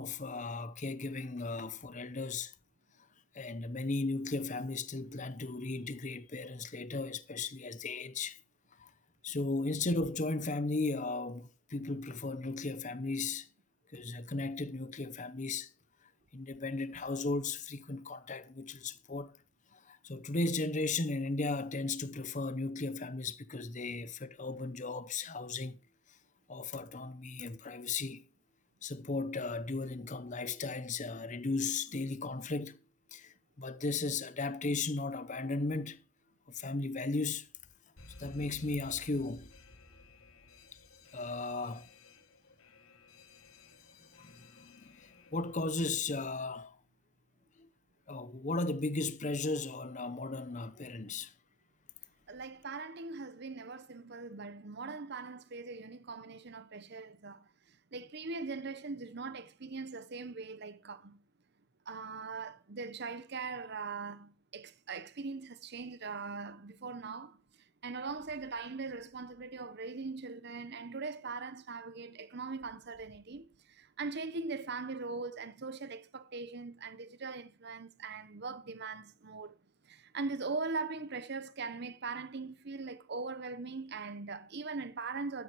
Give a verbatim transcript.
of uh, caregiving uh, for elders, and many nuclear families still plan to reintegrate parents later, especially as they age. So instead of joint family, uh, people prefer nuclear families because uh, connected nuclear families, independent households, frequent contact, mutual support. So today's generation in India tends to prefer nuclear families because they fit urban jobs, housing, offer autonomy and privacy, support uh, dual income lifestyles, uh, reduce daily conflict. But this is adaptation, not abandonment of family values. So that makes me ask you, uh, what causes, uh, uh, what are the biggest pressures on uh, modern uh, parents? Like parenting has been never simple, but modern parents face a unique combination of pressures. Uh, like previous generations did not experience the same way. Like um, uh, the childcare uh, ex- experience has changed uh, before now, and alongside the time-based responsibility of raising children, and today's parents navigate economic uncertainty and changing their family roles and social expectations and digital influence and work demands more, and these overlapping pressures can make parenting feel like overwhelming, and uh, even when parents are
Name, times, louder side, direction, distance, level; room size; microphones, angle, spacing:
voice 1, 0.0-2.5 3.3-8.4 8.8-8.9 9.2-13.5 13.9-15.7 16.3-19.4 19.7-25.8 26.5-28.2 28.8-32.8 33.1-36.0 36.5-37.5 38.2-39.5 41.1-41.9 44.2-46.8 47.6-47.7 48.1-51.3, left 3 dB, 35° left, 0.8 m, -36 dB
Alarm, 38.0-45.7, left 3 dB, 90° left, 1.5 m, -57 dB
voice 2, 52.3-57.5 57.9-61.2 61.9-67.4 67.8-79.5 79.9-85.4, right 4 dB, 55° right, 0.9 m, -41 dB
12.5 x 9.9 x 3.0 m
head